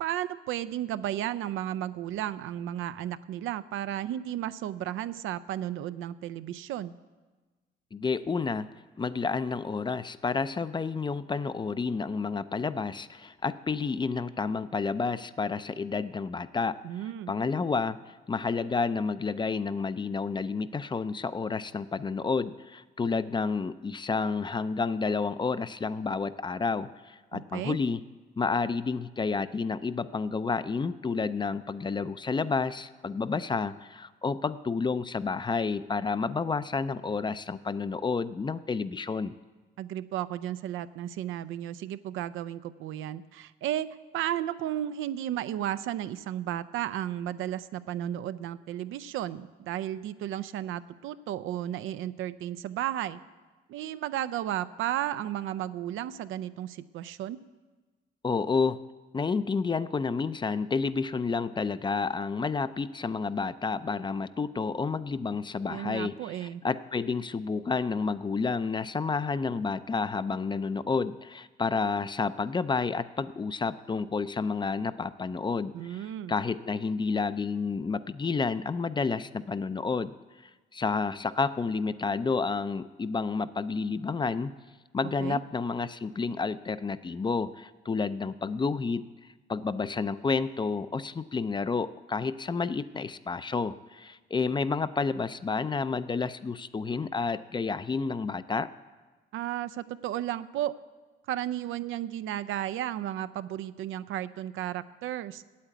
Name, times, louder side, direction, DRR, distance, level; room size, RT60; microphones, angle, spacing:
voice 1, 0.0-6.9 16.8-17.3 27.3-27.8 39.8-53.2 53.7-57.4 65.7-66.6 75.7-76.3 85.2-85.4 99.3-100.8 101.3-105.4, right 12 dB, 85° right, 14 dB, 0.5 m, -33 dB
voice 2, 7.9-16.8 17.3-28.0 28.4-39.3 58.2-58.8 59.1-80.1 80.7-84.5 84.9-89.1 89.5-98.7, left 4 dB, 25° left, 14 dB, 0.4 m, -30 dB
8.5 x 8.1 x 9.0 m, 1.3 s
cardioid pair, 90°, 20 cm